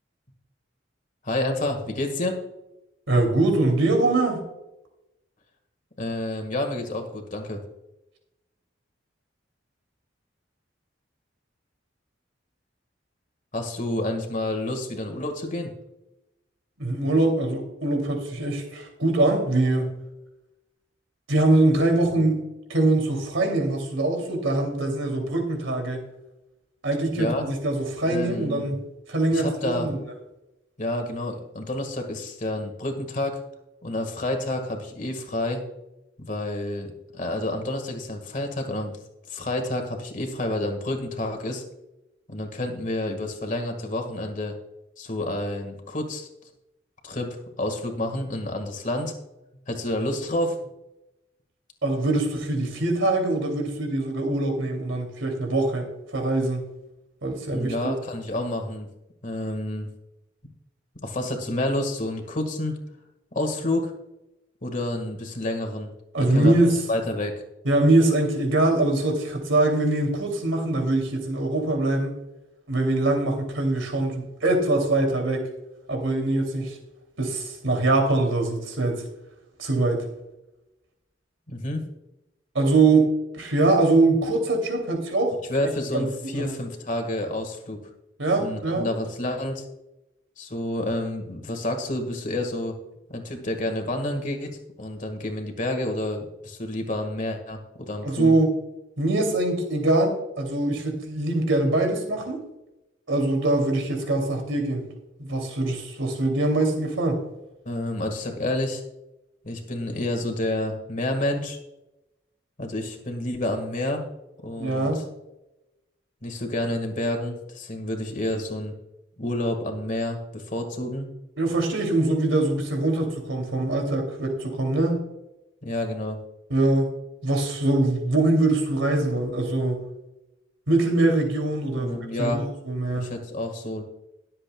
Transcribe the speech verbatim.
Hi, einfach, wie geht's dir? Äh, gut, und dir, Romeo? Ähm, ja, mir geht's auch gut, danke. Hast du eigentlich mal Lust, wieder in Urlaub zu gehen? Urlaub, also Urlaub hört sich echt gut an. Wir, wir haben in drei Wochen, können wir uns so frei nehmen. Hast du da auch so? Da, haben, da sind ja so Brückentage. Eigentlich könnte man sich Ja, da so frei nehmen und dann ähm, ich habe verlängertes da, Wochenende. ja genau, am Donnerstag ist ja ein Brückentag und am Freitag habe ich eh frei, weil, äh, also am Donnerstag ist ja ein Feiertag und am Freitag habe ich eh frei, weil da ein Brückentag ist. Und dann könnten wir über das verlängerte Wochenende so einen Kurztrip-Ausflug machen in ein anderes Land. Hättest du da Lust drauf? Also würdest du für die vier Tage oder würdest du dir sogar Urlaub nehmen und dann vielleicht eine Woche verreisen? Weil das ist ja wichtig. Ja, kann ich auch machen. Ähm, auf was hast du mehr Lust? So einen kurzen Ausflug oder einen bisschen längeren? Dann Also können wir mir ein bisschen ist, weiter weg. ja, mir ist eigentlich egal, aber das wollte ich gerade sagen, wenn wir einen kurzen machen, dann würde ich jetzt in Europa bleiben. Und wenn wir ihn lang machen, können wir schon etwas weiter weg. Aber jetzt nicht bis nach Japan oder so, das wäre jetzt zu weit. Mhm. Also, ja, also ein kurzer Trip hätte ich Ich auch wäre für echt so einen ganz gut vier, an. fünf Tage Ausflug in Ja, ein ja. anderes Land. So, ähm, was sagst du? Bist du eher so ein Typ, der gerne wandern geht und dann gehen wir in die Berge oder bist du lieber am Meer oder am Pool? Also, mir ist eigentlich egal. Also, ich würde liebend gerne beides machen. Also, da würde ich jetzt ganz nach dir gehen. Was würdest, was würde dir am meisten gefallen? Ähm, also ich sag ehrlich, ich bin eher so der Meermensch. Also ich bin lieber am Meer und Ja. nicht so gerne in den Bergen. Deswegen würde ich eher so einen Urlaub am Meer bevorzugen. Ja, verstehe ich, um so wieder so ein bisschen runterzukommen, vom Alltag wegzukommen, ne? Ja, genau. Ja, was so, wohin würdest du reisen wollen? Also Mittelmeerregion oder wo Ähm, gibt es denn noch Ja, so ich mehr? hätte auch so.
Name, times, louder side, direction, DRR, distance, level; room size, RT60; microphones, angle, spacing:
voice 1, 1.2-2.4 6.0-7.6 13.5-15.7 22.2-22.3 27.1-27.4 28.0-28.8 29.3-29.9 30.8-33.4 33.8-35.6 36.2-39.0 39.3-41.6 42.3-44.5 45.0-46.3 47.0-49.1 49.7-50.6 57.5-58.9 59.2-59.9 61.0-62.8 63.3-63.9 64.6-65.9 66.3-66.5 66.9-67.4 81.5-81.8 85.5-87.8 88.4-89.6 90.4-92.7 93.1-98.3 107.7-108.8 109.4-111.6 112.6-114.0 114.4-115.0 116.2-118.7 119.2-121.1 125.6-126.2 131.8-132.4 132.9-133.8, left 1 dB, 40° left, 4 dB, 1.7 m, -29 dB
voice 2, 3.1-4.4 16.8-20.0 21.3-22.4 22.7-26.1 26.8-28.8 29.1-30.0 51.8-56.7 57.2-57.7 66.1-66.8 67.6-72.1 72.7-75.5 75.9-76.8 77.2-79.0 79.6-80.0 82.5-85.4 85.6-86.0 86.3-86.5 88.2-88.9 98.0-98.5 99.0-102.4 103.1-104.9 105.2-107.2 114.6-115.0 121.4-125.0 126.5-126.9 127.2-129.9 130.7-133.1, right 2 dB, 90° right, 2 dB, 2.8 m, -23 dB
21.0 x 7.7 x 2.3 m, 0.91 s
head